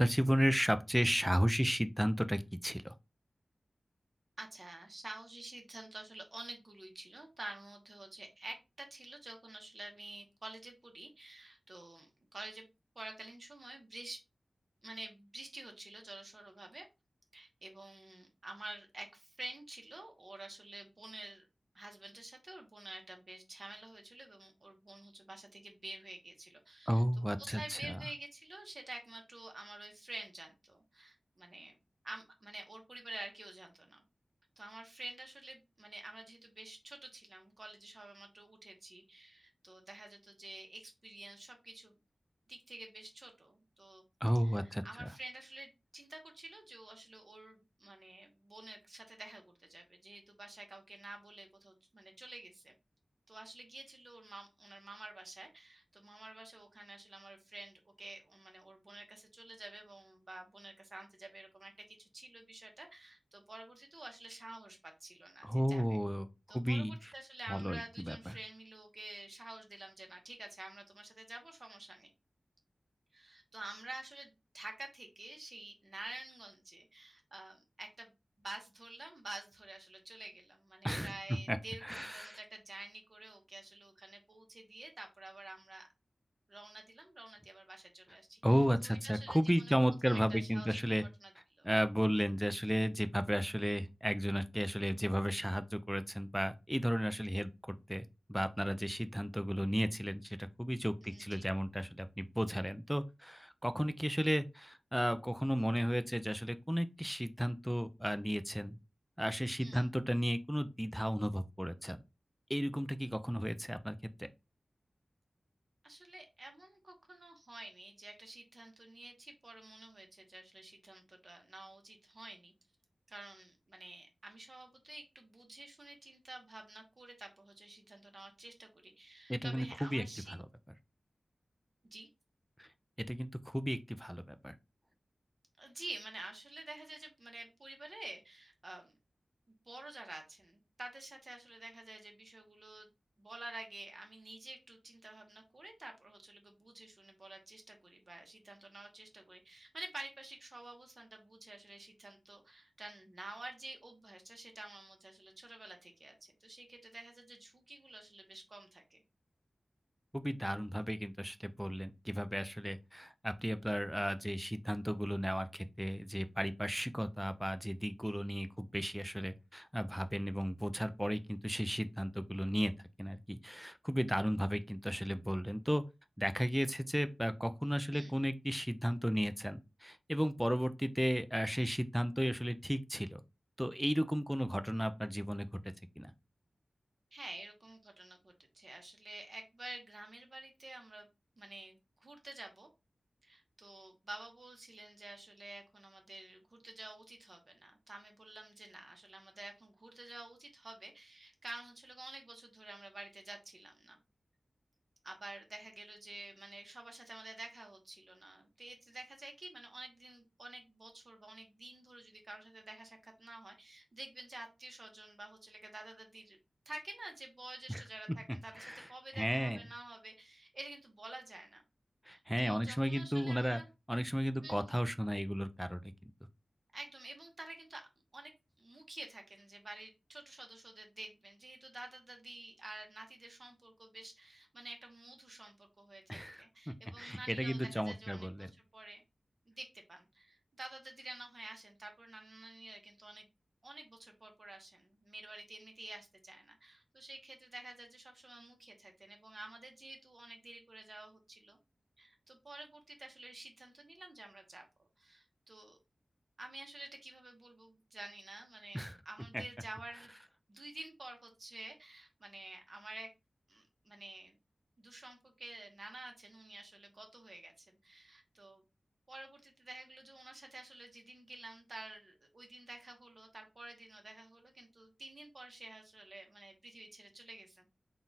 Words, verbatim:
আপনার জীবনের সবচেয়ে সাহসী সিদ্ধান্তটা কি ছিল? আচ্ছা, সাহসী সিদ্ধান্ত আসলে অনেকগুলোই ছিল। তার মধ্যে হচ্ছে একটা ছিল যখন আসলে আমি কলেজে পড়ি। তো কলেজে পড়াকালীন সময়ে বৃস মানে বৃষ্টি হচ্ছিল জড়সড়ভাবে এবং আমার এক ফ্রেন্ড ছিল। ওর আসলে বোনের হাসব্যান্ডের সাথে ওর বোনের একটা বেশ ঝামেলা হয়েছিল এবং ওর বোন হচ্ছে বাসা থেকে বের হয়ে গিয়েছিল। ও তো আচ্ছা, কোথায় আচ্ছা। বের হয়ে গেছিল সেটা একমাত্র আমার ওই ফ্রেন্ড জানতো। মানে আম মানে ওর পরিবারের আর কেউ জানতো না। তো আমার ফ্রেন্ড আসলে মানে আমরা যেহেতু বেশ ছোট ছিলাম, কলেজে সবেমাত্র উঠেছি। তো দেখা যেত যে এক্সপেরিয়েন্স সবকিছু দিক থেকে বেশ ছোট। তো ও আচ্ছা, আমার আচ্ছা। ফ্রেন্ড আসলে চিন্তা করছিল যে ও আসলে ওর মানে বোনের সাথে দেখা করতে যাবে। যেহেতু বাসায় কাউকে না বলে কোথাও চ মানে চলে গেছে। তো আসলে গিয়েছিল ওর মাম উনার মামার বাসায়। তো মামার বাসায় ওখানে আসলে আমার ফ্রেন্ড ওকে ও মানে ওর বোনের কাছে চলে যাবে এবং বা বোনের কাছে আনতে যাবে এরকম একটা কিছু ছিল বিষয়টা। তো পরবর্তীতে ও আসলে সাহস পাচ্ছিল না যে ও যাবে। তো খুবই পরবর্তীতে আসলে ভালো আমরা একটি দুই জন ব্যাপার। ফ্রেন্ড মিলে ওকে সাহস দিলাম যে, "না ঠিক আছে আমরা তোমার সাথে যাব সমস্যা নেই।" তো আমরা আসলে ঢাকা থেকে সেই নারায়ণগঞ্জে আ একটা বাস ধরলাম। বাস ধরে আসলে চলে গেলাম। মানে প্রায় দেড় ঘন্টার মতো একটা জার্নি করে ওকে আসলে ওখানে পৌঁছে দিয়ে তারপরে আবার আমরা রওনা দিলাম। রওনা দিয়ে আবার বাসায় চলে আসছি। ও তো আচ্ছা, ওইটা আচ্ছা। আসলে খুবই জীবনের প্রথম একটা চমৎকারভাবে কিন্তু সাহসী আসলে ঘটনা ছিল। আ বললেন যে আসলে যেভাবে আসলে একজনকে আসলে যেভাবে সাহায্য করেছেন বা এই ধরনের আসলে হেল্প করতে বা আপনারা যে সিদ্ধান্তগুলো নিয়েছিলেন সেটা খুবই যৌক্তিক ছিল জি। যেমনটা আসলে আপনি বোঝালেন। তো কখনো কি আসলে আ কখনো মনে হয়েছে যে আসলে কোন একটি সিদ্ধান্ত আ নিয়েছেন, আ সেই হুম। সিদ্ধান্তটা নিয়ে কোন দ্বিধা অনুভব করেছেন? এইরকমটা কি কখনো হয়েছে আপনার ক্ষেত্রে? আসলে এমন কখনো হয়নি যে একটা সিদ্ধান্ত নিয়েছি পরে মনে হয়েছে যে আসলে সিদ্ধান্তটা নেওয়া উচিত হয়নি। কারণ মানে আমি স্বভাবতই একটু বুঝে শুনে চিন্তা ভাবনা করে তারপর হচ্ছে সিদ্ধান্ত নেওয়ার চেষ্টা করি। এটা তবে কিন্তু হ্যাঁ, খুবই আমার একটি সি ভালো ব্যাপার। জি? এটা কিন্তু খুবই একটি ভালো ব্যাপার। আ জি, মানে আসলে দেখা যায় যে মানে পরিবারে আম বড় যারা আছেন তাদের সাথে আসলে দেখা যায় যে বিষয়গুলো বলার আগে আমি নিজে একটু চিন্তা ভাবনা করে তারপর হচ্ছে হলো গিয়ে বুঝে শুনে বলার চেষ্টা করি বা সিদ্ধান্ত নেওয়ার চেষ্টা করি। মানে পারিপার্শ্বিক সব অবস্থানটা বুঝে আসলে সিদ্ধান্তটা নেওয়ার যে অভ্যাসটা সেটা আমার মধ্যে আসলে ছোটবেলা থেকে আছে। তো সেই ক্ষেত্রে দেখা যায় যে ঝুঁকিগুলো আসলে বেশ কম থাকে। খুবই দারুণভাবে কিন্তু আসলে বললেন। কিভাবে আসলে আপনি আপনার আ যে সিদ্ধান্তগুলো নেওয়ার ক্ষেত্রে যে পারিপার্শ্বিকতা বা যে দিকগুলো নিয়ে খুব বেশি আসলে আ ভাবেন এবং বোঝার পরেই কিন্তু সেই সিদ্ধান্তগুলো নিয়ে থাকেন আরকি। খুবই দারুণভাবে কিন্তু আসলে বললেন। তো দেখা গিয়েছে যে আ কখনো আসলে হুম, কোনো একটি সিদ্ধান্ত নিয়েছেন এবং পরবর্তীতে আ সেই সিদ্ধান্তই আসলে ঠিক ছিল। তো এইরকম কোনো ঘটনা আপনার জীবনে ঘটেছে কিনা? হ্যাঁ, এরকম ঘটনা ঘটেছে। আসলে একবার গ্রামের বাড়িতে আমরা মানে ঘুরতে যাব। তো বাবা বলছিলেন যে আসলে এখন আমাদের ঘুরতে যাওয়া উচিত হবে না। তো আমি বললাম যে না আসলে আমাদের এখন ঘুরতে যাওয়া উচিত হবে। কারণ হচ্ছে হলো গিয়ে অনেক বছর ধরে আমরা বাড়িতে যাচ্ছিলাম না। আবার দেখা গেল যে মানে সবার সাথে আমাদের দেখা হচ্ছিল না। তো এতে দেখা যায় কি মানে অনেকদিন অনেক বছর বা অনেক দিন ধরে যদি কারো সাথে দেখা সাক্ষাৎ না হয়, দেখবেন যে আত্মীয়স্বজন বা হচ্ছে হলো গিয়ে দাদা-দাদির থাকে না যে বয়োজ্যেষ্ঠ যারা থাকেন তাদের সাথে কবে দেখা হ্যাঁ। হবে না হবে এটা কিন্তু বলা যায় না। তো হ্যাঁ, অনেক সময় যখন কিন্তু আসলে উনারা আমরা অনেক সময় কিন্তু হুম, হুম। কথাও শোনায় এগুলোর কারণে কিন্তু। একদম এবং তারা কিন্তু আ অনেক মুখিয়ে থাকেন যে বাড়ির ছোট সদস্যদের দেখবেন। যেহেতু দাদা-দাদি আর নাতিদের সম্পর্ক বেশ মানে একটা মধুর সম্পর্ক হয়ে থাকে। এবং এটা নানিরাও কিন্তু দেখা যায় যে চমৎকার অনেক বললেন। বছর পরে দেখতে পান। দাদা-দাদিরা না হয় আসেন। তারপরে নানা-নানিরা কিন্তু অনেক, অনেক বছর পর, পর আসেন। মেয়ের বাড়িতে এমনিতেই আসতে চায় না। তো সেই ক্ষেত্রে দেখা যায় যে সবসময় মুখিয়ে থাকতেন এবং আমাদের যেহেতু অনেক দেরি করে যাওয়া হচ্ছিল। তো পরবর্তীতে আসলে সিদ্ধান্ত নিলাম যে আমরা যাব। তো আমি আসলে এটা কিভাবে বলবো জানি না। মানে আমাদের যাওয়ার দুই দিন পর হচ্ছে মানে আমার এক উম মানে দূরসম্পর্কে নানা আছেন উনি আসলে গত হয়ে গেছেন। তো পরবর্তীতে দেখা গেল যে উনার সাথে আসলে যেদিন গেলাম তার ঐদিন দেখা হলো, তার পরের দিনও দেখা হলো। কিন্তু তিন দিন পর সে আসলে মানে পৃথিবী ছেড়ে চলে গেছেন।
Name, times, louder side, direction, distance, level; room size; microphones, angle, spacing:
voice 1, 0.0-2.9 26.9-28.0 44.2-44.8 65.4-66.3 66.5-67.0 67.5-68.3 80.8-81.1 81.5-81.6 81.8-82.4 88.4-91.0 91.6-108.8 109.2-112.0 112.5-114.3 129.3-130.4 132.6-132.7 133.0-134.5 160.1-172.7 173.0-175.8 176.2-183.2 183.6-185.5 186.0-186.1 217.7-217.8 218.6-218.9 219.2-219.6 222.1-223.6 223.9-225.8 236.1-238.5 258.7-259.0 259.3-259.4, equal, ahead, 0.3 m, -34 dB
voice 2, 4.4-12.6 12.9-14.2 14.8-16.9 17.3-21.5 21.7-27.0 27.5-31.8 32.0-34.0 34.6-41.9 42.5-44.0 44.4-52.7 53.3-65.8 66.5-72.1 73.1-78.1 78.4-85.9 86.5-89.7 90.0-90.8 91.2-91.7 101.0-101.5 109.6-109.9 115.8-122.5 123.1-130.4 131.9-132.1 135.6-138.9 139.7-142.9 143.2-159.0 177.9-178.2 187.1-191.1 191.4-192.7 193.2-204.0 205.0-216.4 216.7-221.6 222.1-223.7 224.4-224.7 226.7-227.8 228.1-239.0 239.5-243.3 243.6-251.6 252.0-255.8 256.4-260.2 260.5-263.1 263.5-264.4 264.8-268.6 269.1-277.7, right 2 dB, 45° right, 1.1 m, -50 dB
3.8 x 2.4 x 3.9 m
wide cardioid pair, 95°, 0 cm